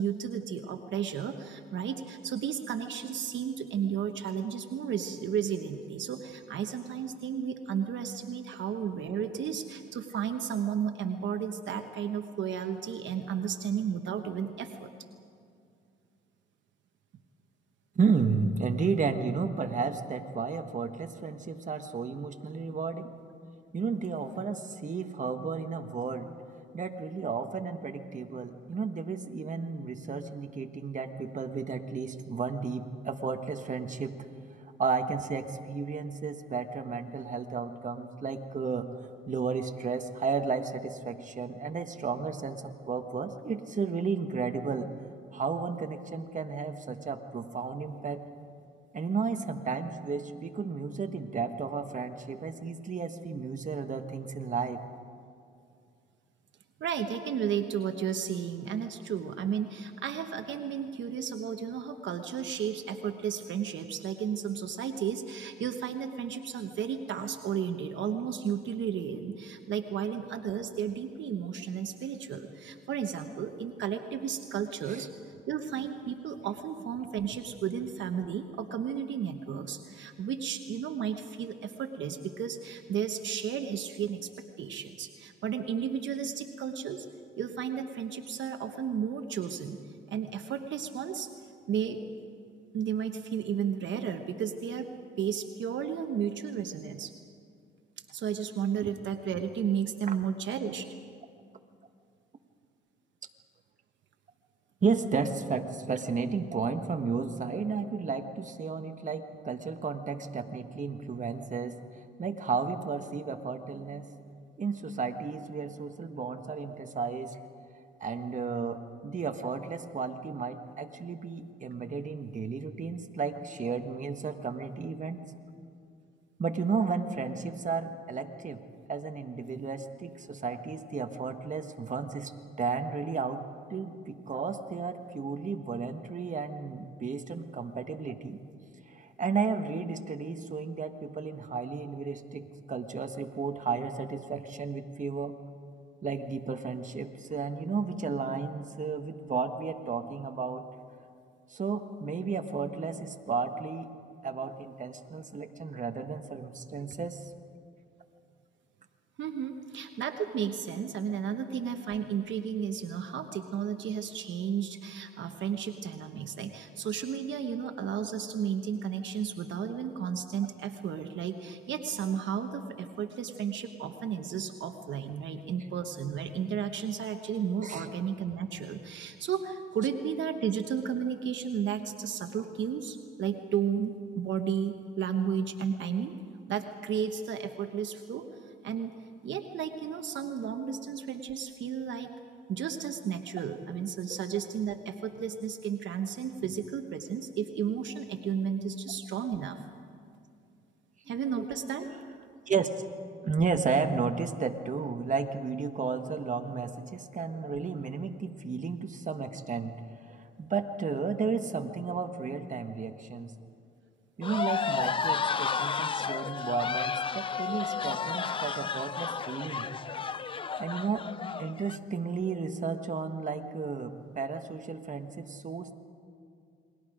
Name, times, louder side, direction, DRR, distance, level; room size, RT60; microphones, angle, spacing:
voice 1, 0.0-14.9 56.8-75.1 75.5-84.3 84.6-87.1 87.4-89.8 90.1-91.3 91.7-92.0 92.7-94.9 95.2-97.1 98.1-100.9 159.2-186.1 186.5-188.9 189.2-192.1 192.5-199.6 201.1-201.9, right 8 dB, 70° right, 7 dB, 1.1 m, -33 dB
voice 2, 17.9-23.1 23.7-26.3 26.7-34.2 34.8-38.9 39.3-44.9 45.3-48.2 48.9-54.8 74.9-75.0 104.8-111.8 112.2-114.1 114.6-117.4 118.0-125.3 126.4-128.6 128.9-132.3 132.6-133.4 133.7-138.4 138.9-145.3 146.0-150.6 151.5-153.9 154.2-157.2 177.6-177.8 190.6-190.7 194.1-194.2 201.4-201.5 202.5-202.7 203.2-209.7 210.1-213.3 214.2-219.7 220.6-221.1 221.4-225.7, right 5 dB, 40° right, 6 dB, 1.5 m, -33 dB
sound 1, 214.2-221.8, left 6 dB, 25° left, 0.4 m, -32 dB
29.5 x 21.5 x 5.1 m, 2.4 s
cardioid pair, 90°, 20 cm